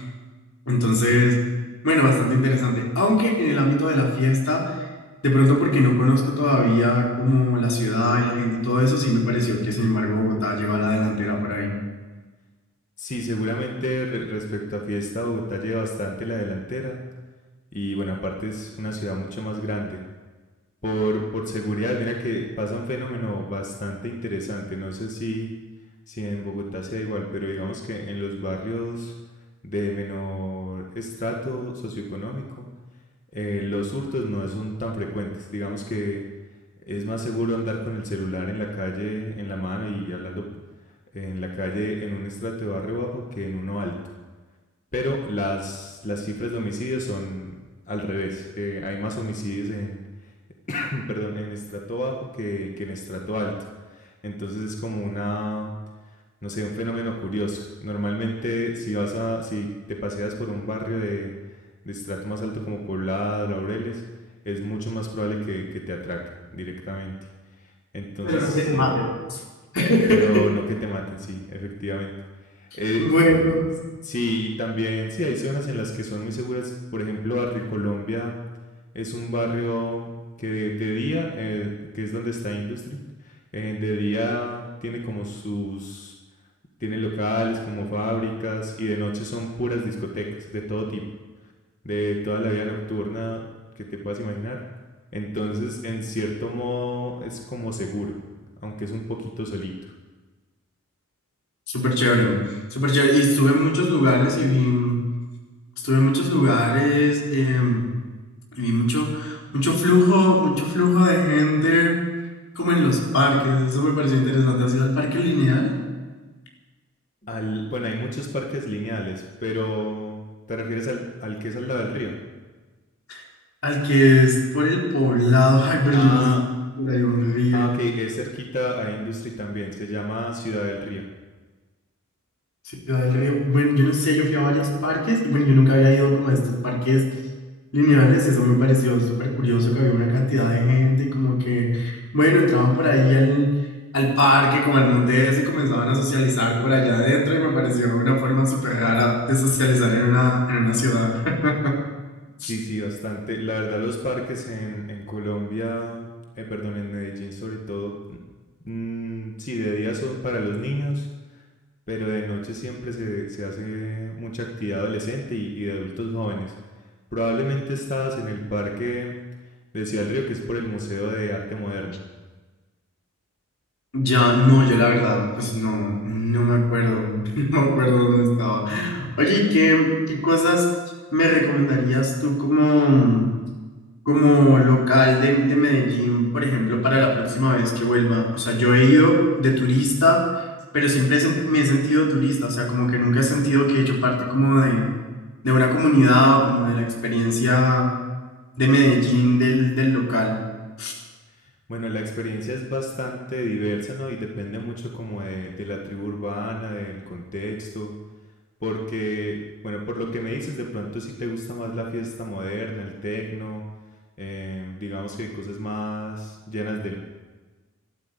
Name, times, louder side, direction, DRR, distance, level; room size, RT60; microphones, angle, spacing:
voice 1, 0.7-1.4 1.8-4.7 5.2-11.7 68.2-69.4 69.7-70.4 73.0-73.7 101.7-102.4 102.7-105.0 105.8-107.8 108.6-112.0 112.5-115.7 123.1-123.2 123.6-126.4 126.8-127.7 132.9-137.0 137.7-143.5 143.9-151.7 152.4-152.5 173.9-180.7 181.1-183.3 184.1-190.4 190.7-194.9 195.4-197.9 198.6-200.4 200.8-200.9, left 1 dB, 85° left, -1 dB, 4.3 m, -19 dB
voice 2, 13.0-17.0 17.7-20.0 20.8-25.5 26.1-29.1 29.6-32.7 33.3-36.2 36.9-40.4 41.1-44.1 44.9-47.5 47.9-50.0 50.7-55.7 56.4-61.3 61.9-64.0 64.5-66.2 66.5-67.1 67.9-68.9 70.1-72.1 72.6-73.1 74.0-78.4 78.9-80.1 80.4-83.0 83.2-86.1 86.8-91.0 91.8-93.5 93.8-94.6 95.1-98.1 98.6-99.9 117.2-120.2 120.5-122.1 125.9-126.4 127.5-131.0 152.5-156.1 156.4-158.2 158.6-161.1 161.9-166.5 167.1-169.2 169.7-172.0 201.7-207.9 208.6-209.4 209.6-213.6 214.2-216.9, equal, 35° left, 1 dB, 1.7 m, -29 dB
13.5 x 12.5 x 8.5 m, 1.3 s
head